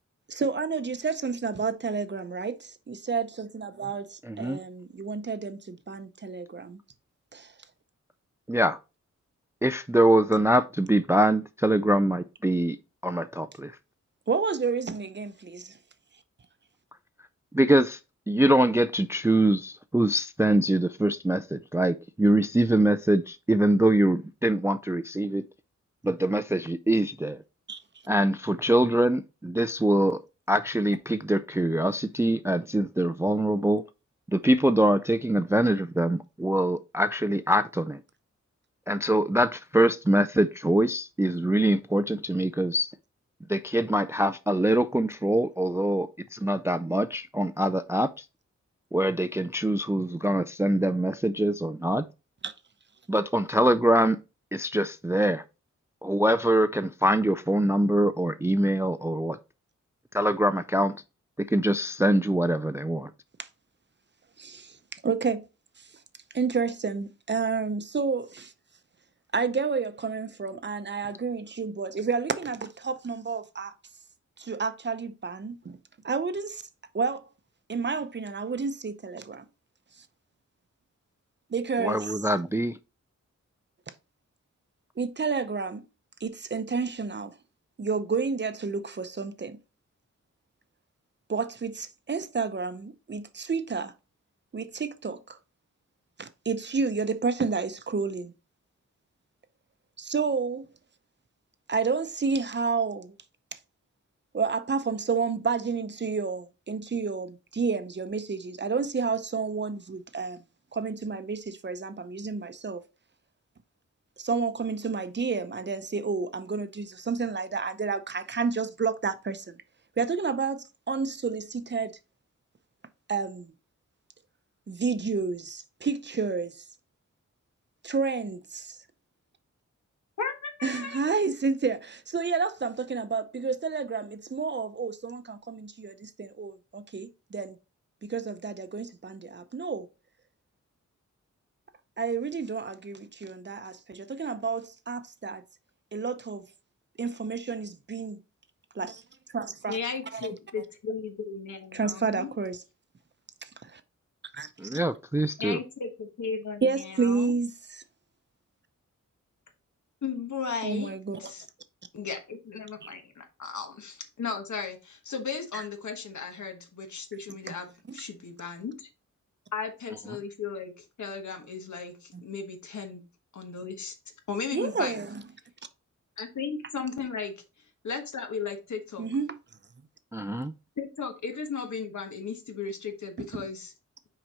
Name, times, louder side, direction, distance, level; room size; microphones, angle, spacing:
voice 1, 0.3-6.8 7.3-7.5 14.3-15.8 27.7-27.8 52.4-52.5 63.4-63.5 64.4-65.4 65.8-65.9 66.3-68.5 69.3-73.7 74.4-75.8 76.0-76.6 76.9-77.3 77.7-79.5 80.0-80.1 81.5-82.3 85.0-85.8 86.2-87.4 87.8-89.6 91.3-93.9 94.5-95.4 96.2-98.3 100.0-100.7 101.7-103.2 103.5-103.6 104.3-110.4 110.7-112.8 114.2-119.6 120.0-122.0 123.1-123.5 124.7-126.6 127.8-128.8 130.6-137.6 138.0-139.9 142.0-145.4 145.9-146.5 147.0-148.2 148.7-149.0 149.3-149.8 150.1-150.2 151.7-152.6 153.4-153.8 154.3-154.8 156.6-157.8 160.6-161.3 162.8-162.9 165.5-165.6 167.5-167.6 167.9-168.1 172.1-172.2 174.5-175.2 179.0-179.4 183.2-183.4, right 5 dB, 40° right, 0.7 m, -30 dB
voice 2, 9.6-12.8 13.0-13.7 17.5-18.0 18.3-25.4 26.0-27.4 28.1-30.2 30.5-33.8 34.3-38.0 38.9-42.9 43.5-48.1 48.9-52.0 53.1-54.2 54.5-55.4 56.0-59.4 60.1-60.9 61.5-63.1 81.8-82.8 154.6-155.6 180.1-180.5, right 1 dB, 10° right, 0.3 m, -24 dB
voice 3, 130.2-131.0 149.7-152.3 155.4-157.3 160.0-160.9 161.2-161.4 161.9-168.9 169.5-173.0 173.3-173.9 174.3-175.0 176.2-177.4 177.8-179.1 180.8-183.7, left 5 dB, 75° left, 1.4 m, -35 dB
6.0 x 4.8 x 4.2 m
wide cardioid pair, 120°, 29 cm